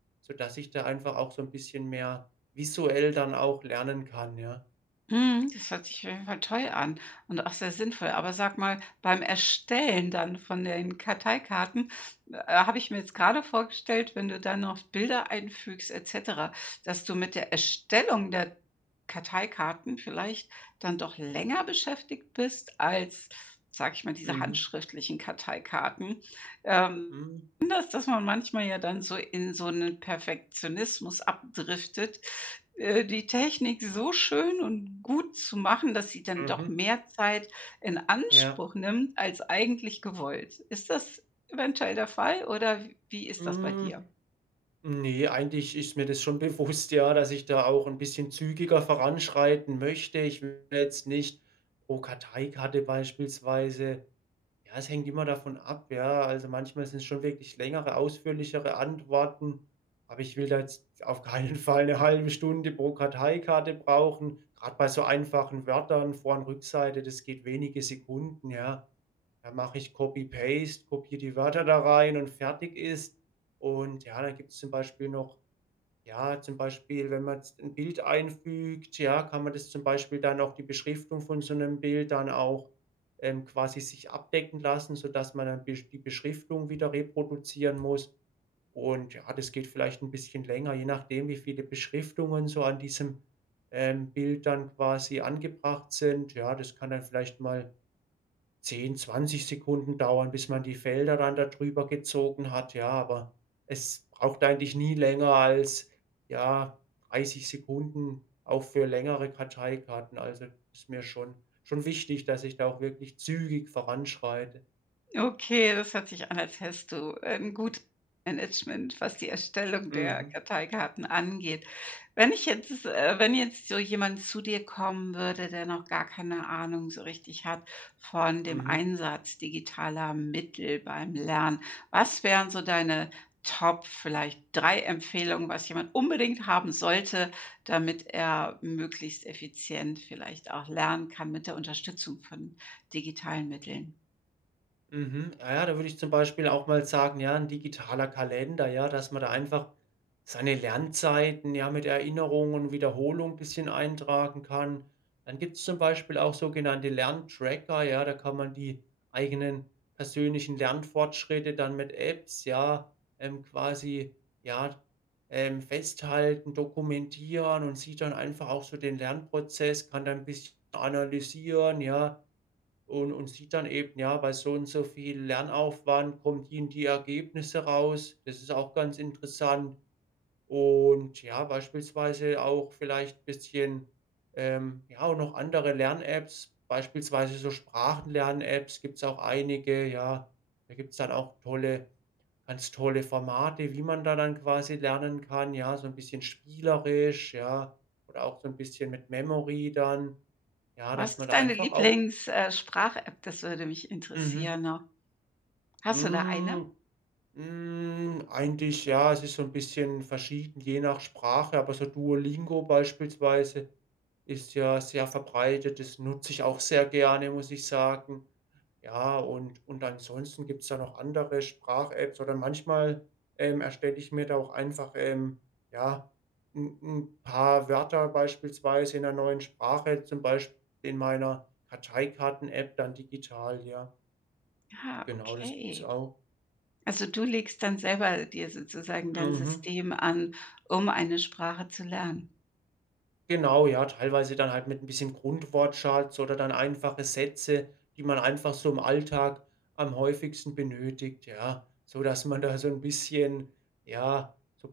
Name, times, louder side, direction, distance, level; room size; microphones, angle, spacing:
voice 1, 0.4-2.2 2.6-4.6 24.2-24.6 27.1-27.4 36.4-36.7 38.3-38.5 43.4-43.9 44.8-51.3 51.9-54.0 54.7-59.5 60.1-64.3 64.6-68.8 69.4-70.8 71.2-73.1 73.6-75.2 76.1-82.6 83.2-88.1 88.8-93.1 93.7-97.7 98.6-103.2 103.7-105.8 106.3-106.7 107.1-108.2 108.5-110.5 110.7-111.3 111.7-114.5 119.9-120.3 128.5-128.8 144.9-149.6 150.3-154.8 155.3-158.7 159.1-159.6 160.0-162.8 163.2-164.1 164.4-164.7 165.3-172.1 172.9-179.7 180.5-183.8 184.3-190.2 190.9-191.8 192.5-197.7 198.1-200.1 200.8-201.9 204.1-204.5 205.9-206.6 207.4-213.5 214.3-218.2 218.8-220.4 220.6-223.0 223.4-225.3 225.7-226.0 226.5-230.5 230.8-231.4 231.8-233.0 233.3-233.9 235.1-236.1 239.1-239.6 243.3-247.6 248.0-249.3 249.8-251.6 251.9-253.4 253.9-254.2, right 7 dB, 75° right, 1.3 m, -30 dB
voice 2, 5.1-18.5 19.1-27.2 27.6-40.4 40.7-41.2 41.5-44.0 115.1-117.7 118.3-143.9 200.9-204.8 205.8-206.6 234.7-235.8 236.9-242.2, left 1 dB, 10° left, 1.0 m, -31 dB
9.0 x 5.2 x 7.1 m
wide cardioid pair, 120°, 17 cm